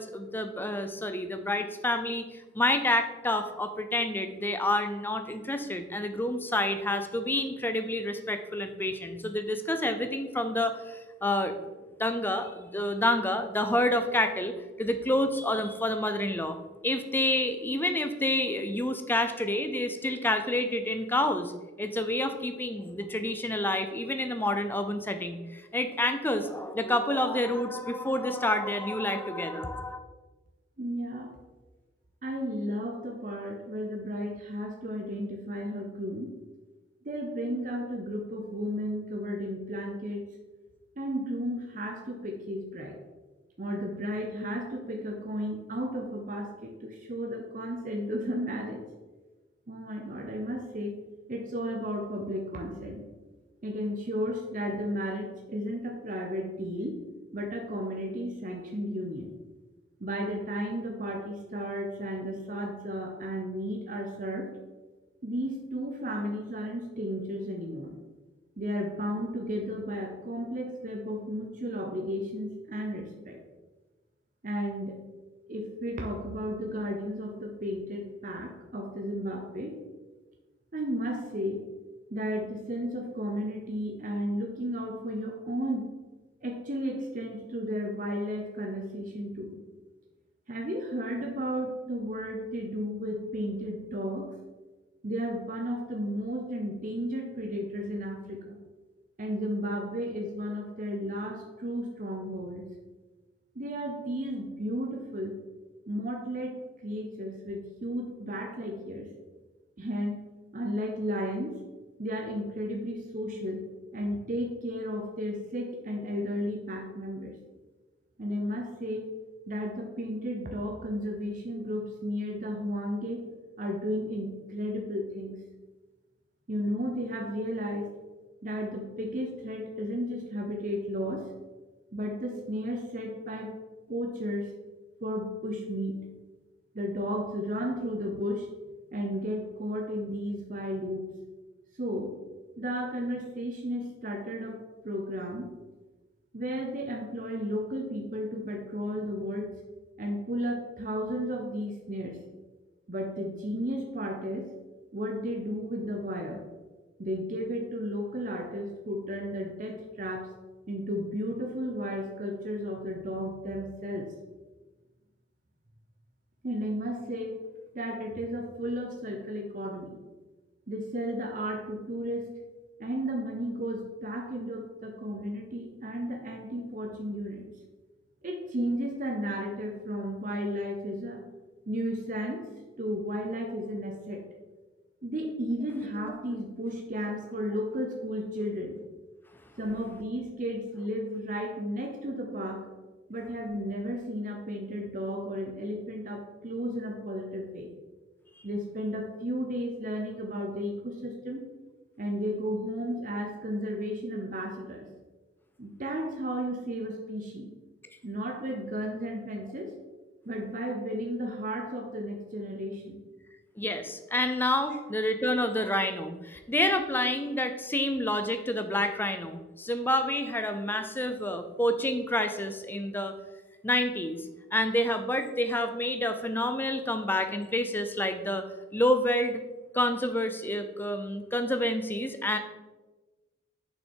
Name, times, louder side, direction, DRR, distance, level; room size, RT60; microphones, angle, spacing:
voice 1, 0.0-11.5 12.0-14.5 14.8-16.6 16.8-21.5 21.8-30.0 213.6-223.1 223.6-228.4 228.7-229.4 229.7-232.4, left 1 dB, 10° left, 8 dB, 0.5 m, -28 dB
voice 2, 30.8-31.3 32.2-36.3 37.0-40.3 41.0-43.0 43.6-48.8 49.7-51.0 51.3-53.0 53.6-56.9 57.3-59.3 60.0-64.5 65.2-67.9 68.6-73.4 74.4-74.9 75.5-79.7 80.7-81.6 82.1-85.9 86.4-89.6 90.5-94.3 95.0-98.6 99.2-102.7 103.5-105.3 105.9-106.5 106.8-109.1 109.8-110.2 110.5-111.6 112.0-113.6 113.9-117.3 118.2-119.1 119.5-123.2 123.6-125.4 126.5-127.9 128.4-131.2 131.9-133.5 133.9-134.5 135.0-136.0 136.7-138.5 138.9-141.1 141.8-142.1 142.6-144.6 144.8-145.5 146.3-149.5 150.0-152.2 152.9-154.5 154.9-156.5 157.0-160.3 160.7-164.1 166.4-167.3 167.7-170.0 170.7-172.3 172.8-177.4 178.2-181.2 181.7-182.4 182.8-184.2 185.0-188.7 189.6-192.6 193.1-197.7 198.4-201.4 202.0-204.9 205.6-207.5 208.0-209.7 210.2-213.0, equal, 45° right, 1 dB, 0.8 m, -33 dB
6.7 x 5.8 x 4.5 m, 1.2 s
head